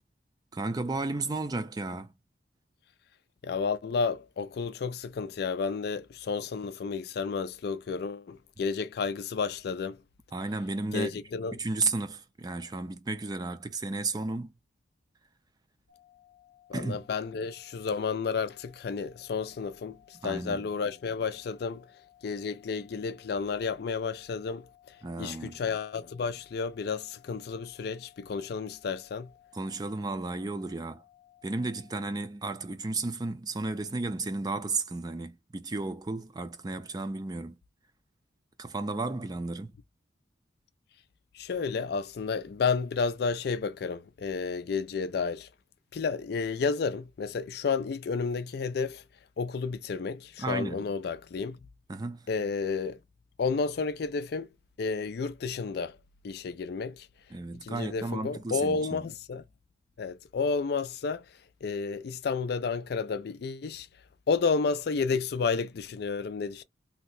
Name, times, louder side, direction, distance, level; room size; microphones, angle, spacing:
voice 1, 0.5-2.1 10.3-11.1 11.5-14.5 16.7-17.0 20.2-20.6 25.0-25.6 29.5-31.0 31.4-37.6 38.6-39.7 50.4-50.8 51.9-52.2 57.3-59.0, right 3 dB, 20° right, 0.4 m, -33 dB
voice 2, 3.4-10.0 10.9-11.6 16.7-21.9 22.2-29.3 41.3-45.5 45.9-49.0 49.4-51.6 52.3-53.0 53.4-54.5 54.8-56.0 56.2-57.1 57.5-59.4 60.0-63.9 64.3-66.6, left 5 dB, 60° left, 0.4 m, -31 dB
sound 1, 15.9-32.2, left 13 dB, 90° right, 0.8 m, -60 dB
2.8 x 2.1 x 4.0 m
head